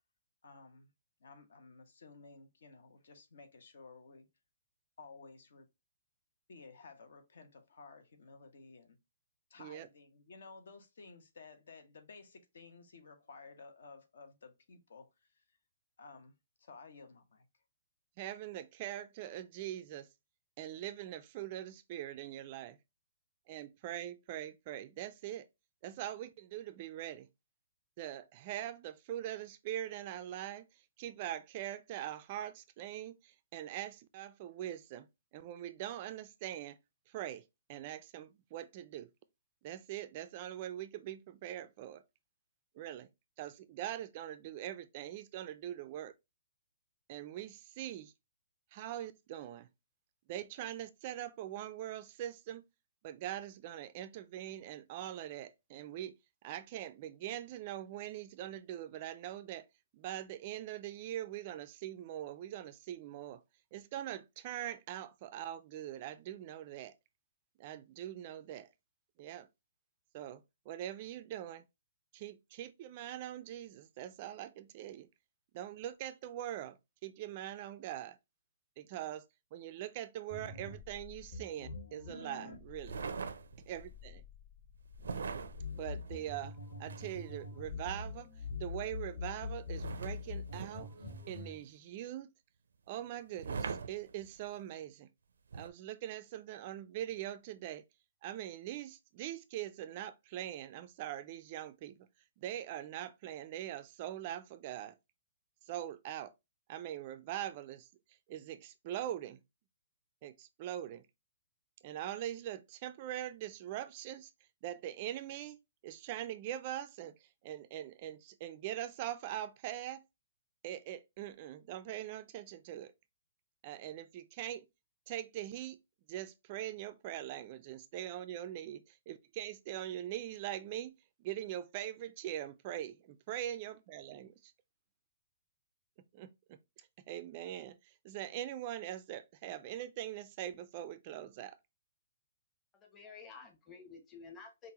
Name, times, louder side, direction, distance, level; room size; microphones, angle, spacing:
voice 1, 0.4-0.9 1.2-4.3 5.0-5.7 6.5-9.0 9.5-15.4 16.0-16.3 16.6-17.5, left 4 dB, 75° left, 1.2 m, -54 dB
voice 2, 18.2-20.1 20.6-22.8 23.5-25.5 25.8-27.3 28.0-30.7 31.0-35.1 35.3-36.8 37.1-37.4 37.7-39.1 39.6-42.0 42.8-43.1 43.4-46.1 47.1-48.1 48.7-49.7 50.3-52.6 53.0-56.1 56.4-59.7 59.9-63.4 63.7-66.9 67.6-68.7 69.2-69.5 70.1-71.6 72.1-75.1 75.5-78.2 78.8-79.2 79.5-83.0 83.7-84.2 85.1-85.2 85.7-88.3 88.6-90.9 91.3-92.3 92.9-95.1 95.5-97.8 98.2-102.1 102.4-105.0 105.7-106.3 106.7-107.9 108.3-109.4 110.2-111.0 111.8-114.3 114.6-115.6 115.8-117.1 117.4-120.0 120.6-122.9 123.6-124.7 125.1-125.8 126.1-134.3 136.1-141.6, right 12 dB, 30° right, 0.3 m, -42 dB
sound 1, 80.3-91.6, left 4 dB, 50° left, 1.6 m, -45 dB
sound 2, 82.8-83.8 85.0-87.4 89.7-91.7 93.4-94.6 95.5-95.7, right 5 dB, 90° right, 0.5 m, -42 dB
voice 3, 142.7-144.7, left 5 dB, 15° left, 0.8 m, -52 dB
5.3 x 2.5 x 2.8 m
hypercardioid pair, 170°, 0 cm